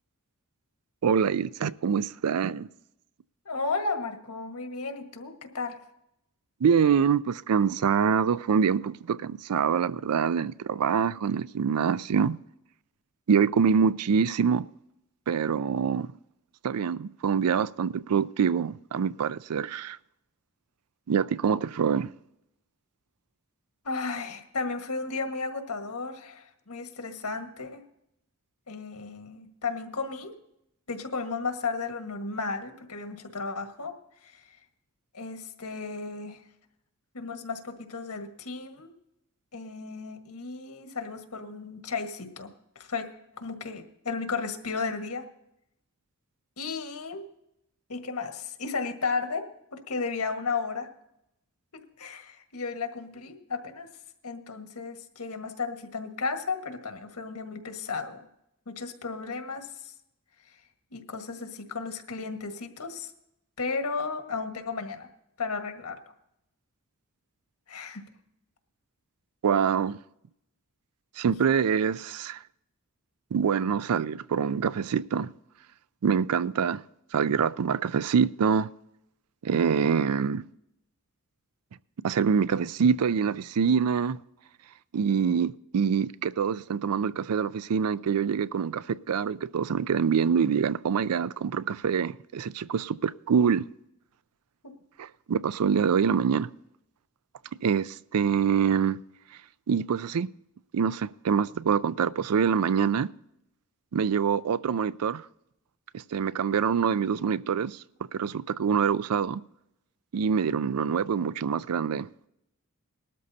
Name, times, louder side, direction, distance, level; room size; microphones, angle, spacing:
voice 1, 1.0-2.7 6.6-12.4 13.3-14.7 15.3-16.1 16.6-20.0 21.1-22.1 69.4-70.0 71.2-72.4 73.3-75.3 76.0-76.8 77.1-78.7 79.4-80.5 82.0-84.2 84.9-93.7 95.0-96.5 97.6-99.0 99.7-100.3 100.7-103.1 103.9-105.3 105.9-107.8 108.1-109.4 110.1-112.1, right 6 dB, 80° right, 0.4 m, -25 dB
voice 2, 3.4-5.8 23.8-27.8 28.7-30.4 30.9-33.9 34.2-34.6 35.1-36.4 37.1-38.9 39.5-43.1 43.3-45.2 46.6-47.2 47.9-50.9 51.7-53.9 54.2-58.3 58.7-59.9 60.5-60.6 60.9-63.1 63.6-65.1 65.4-66.1 67.7-68.0 94.6-94.8, left 4 dB, 85° left, 1.6 m, -34 dB
19.5 x 13.0 x 2.8 m
head